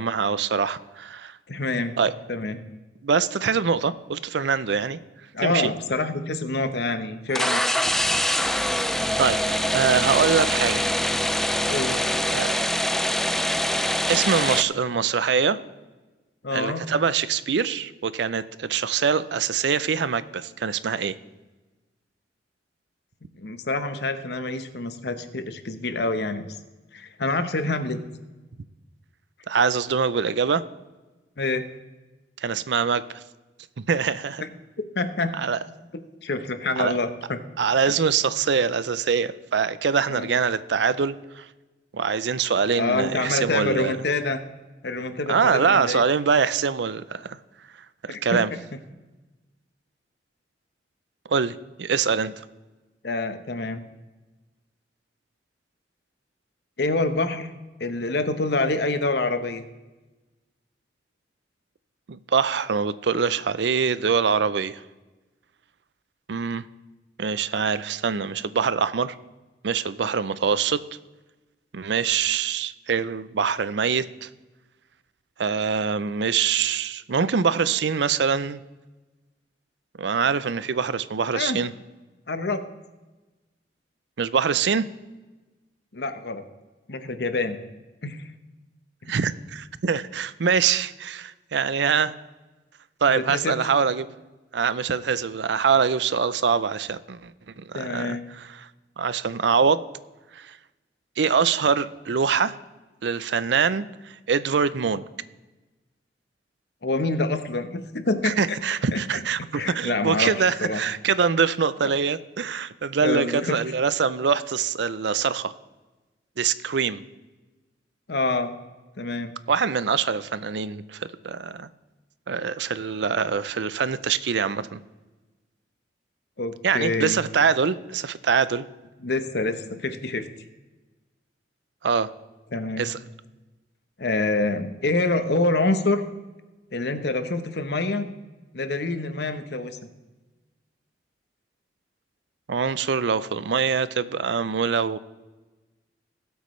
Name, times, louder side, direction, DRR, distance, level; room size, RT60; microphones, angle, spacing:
voice 1, 0.0-1.3 2.0-2.1 3.0-5.0 5.4-5.7 9.2-9.4 9.7-10.8 12.3-12.5 14.1-15.6 16.5-21.2 29.5-30.6 32.4-33.2 33.9-34.4 35.3-35.6 36.8-36.9 37.6-41.5 41.9-44.0 45.3-47.4 48.0-48.5 51.3-52.3 62.1-64.8 66.3-66.6 67.2-69.1 69.6-70.8 71.7-74.3 75.4-78.6 80.0-81.7 84.2-84.8 89.1-92.1 93.0-94.1 94.5-97.3 97.6-98.7 99.0-99.8 100.3-100.6 101.2-102.6 103.0-105.0 108.2-115.5 116.4-117.0 119.5-121.7 122.3-124.8 126.6-128.6 131.8-132.1 132.8-133.0 142.5-145.0, right 6 dB, 70° right, 16 dB, 0.5 m, -24 dB
voice 2, 1.5-2.0 2.3-2.6 5.3-7.6 11.7-12.0 16.4-16.9 23.4-26.6 26.9-28.0 31.4-31.6 34.9-35.3 36.2-37.4 40.1-40.4 42.7-44.4 44.8-46.0 48.1-48.6 53.0-53.8 56.8-57.5 57.8-59.6 81.3-81.6 82.3-82.7 85.9-86.4 86.9-87.6 88.0-88.3 93.1-93.6 97.7-98.2 106.8-108.4 108.9-109.0 109.5-110.8 113.0-113.6 118.1-118.5 119.0-119.3 126.4-127.2 129.0-130.2 132.5-132.9 134.0-136.0 136.7-138.1 138.5-139.8, left 2 dB, 65° left, 9 dB, 0.9 m, -26 dB
sound 1, 7.3-14.6, left 1 dB, ahead, 0.3 m, -24 dB
19.5 x 8.1 x 3.2 m, 1.2 s
head